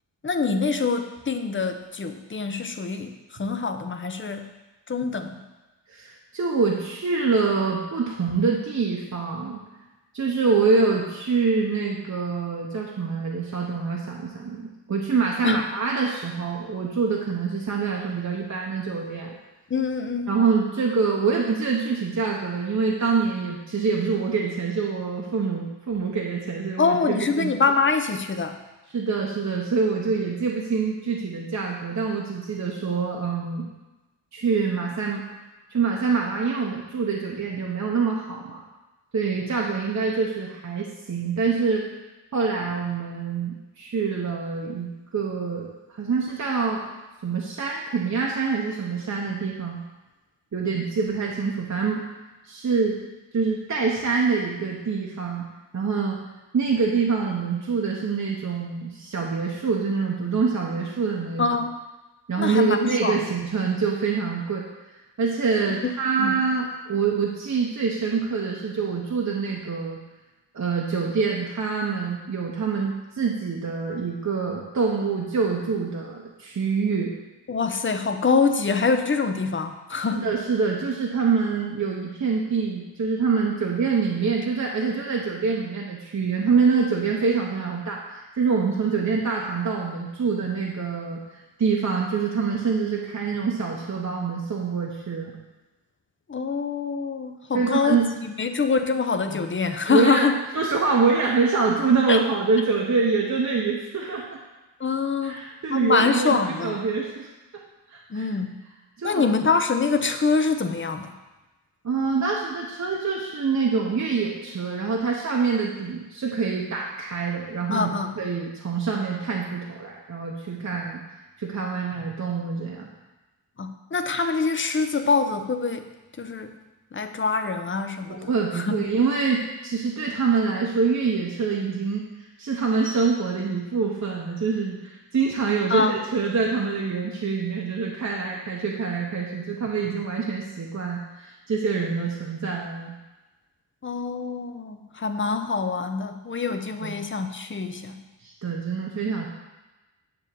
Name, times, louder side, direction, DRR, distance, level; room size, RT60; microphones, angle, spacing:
voice 1, 0.2-4.5 4.9-5.4 15.4-15.6 19.7-20.4 26.8-28.6 61.4-61.8 62.4-63.2 65.7-65.8 66.2-66.3 77.5-80.3 96.3-98.0 98.4-100.4 102.1-102.2 104.8-105.4 105.7-106.8 108.1-108.5 109.0-111.1 117.7-118.2 123.6-125.9 126.2-126.5 126.9-128.8 135.7-136.0 143.8-148.1, left 4 dB, 25° left, 7 dB, 0.5 m, -25 dB
voice 2, 5.9-9.6 10.1-19.3 20.3-27.5 28.9-33.7 34.3-35.2 35.7-38.6 39.1-41.9 42.3-46.9 47.2-49.8 50.5-52.0 52.4-53.0 53.3-55.5 55.7-56.2 56.5-61.5 62.3-64.7 65.2-70.0 70.5-77.1 80.1-95.3 97.5-98.1 99.9-100.3 100.5-104.4 105.2-107.3 107.9-108.3 109.0-109.3 111.8-121.0 121.4-122.9 128.1-143.0 146.8-146.9 148.2-149.3, right 5 dB, 40° right, -2 dB, 0.8 m, -25 dB
9.9 x 3.6 x 6.8 m, 1.1 s
wide cardioid pair, 165°, 45 cm